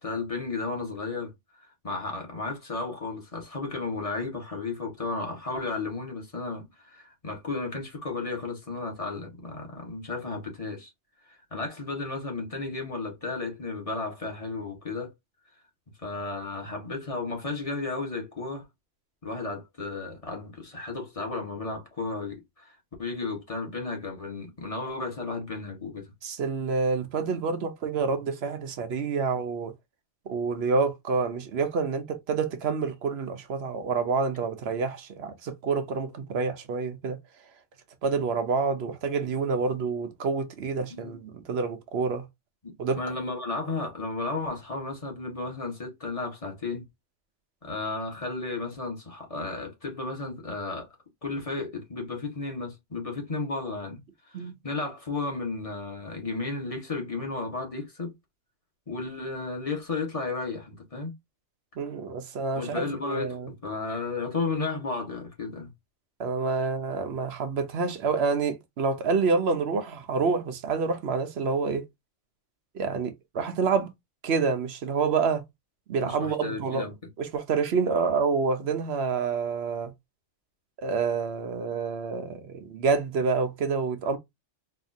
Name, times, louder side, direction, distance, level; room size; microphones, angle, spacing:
voice 1, 0.0-1.3 1.6-10.9 11.3-15.1 16.0-18.7 19.2-26.1 40.9-41.2 43.0-46.9 47.6-50.9 51.2-58.1 58.9-61.1 62.5-65.7 76.0-76.9, left 3 dB, 30° left, 1.3 m, -33 dB
voice 2, 26.2-29.7 30.3-37.2 38.0-42.2 42.8-43.0 54.3-54.6 61.8-63.5 66.2-71.9 72.7-73.9 74.2-75.4 75.9-76.9 77.2-79.9 80.8-84.2, right 5 dB, 65° right, 0.9 m, -28 dB
4.2 x 2.7 x 2.6 m
omnidirectional pair, 1.2 m